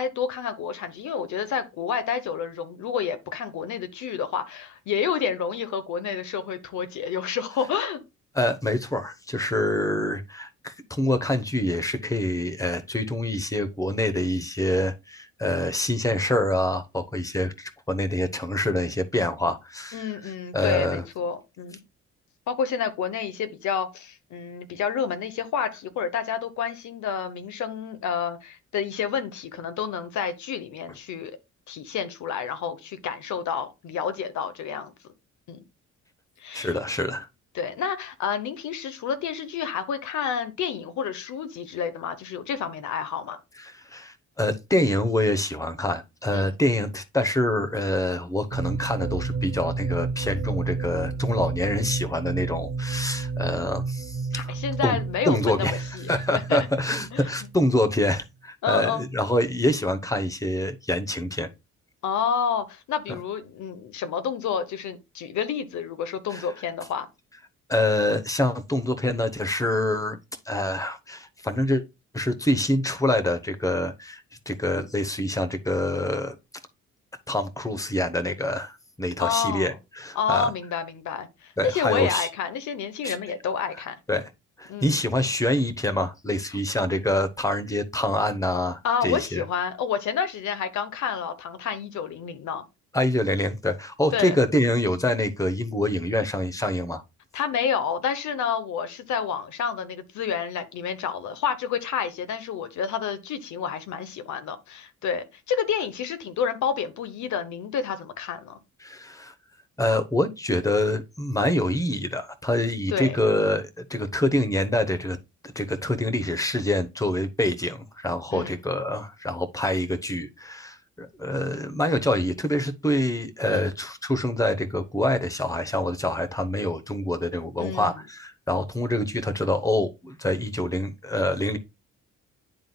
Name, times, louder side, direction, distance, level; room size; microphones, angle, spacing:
voice 1, 0.0-8.0 19.9-21.8 22.5-31.4 31.7-34.9 35.5-35.6 36.4-36.8 37.5-43.4 46.3-46.5 54.3-56.7 57.1-57.3 58.6-59.1 62.0-67.1 79.2-79.8 80.1-84.0 84.7-84.9 88.8-92.6 94.1-94.3 97.3-108.6 112.9-113.2 118.3-118.6 123.5-123.7 127.6-128.0, left 7 dB, 70° left, 1.0 m, -29 dB
voice 2, 8.3-20.0 20.5-21.0 36.5-37.3 43.6-54.5 54.8-55.0 55.3-55.8 56.1-61.5 66.3-66.5 67.7-70.2 70.5-71.8 72.1-76.3 77.3-80.5 81.6-82.3 83.0-83.2 84.1-84.3 84.6-89.4 92.9-97.0 108.8-109.3 109.8-115.2 115.4-131.6, left 1 dB, 10° left, 0.9 m, -26 dB
sound 1, 48.5-58.1, right 4 dB, 50° right, 0.7 m, -31 dB
11.0 x 3.8 x 2.3 m
cardioid pair, 90°, 30 cm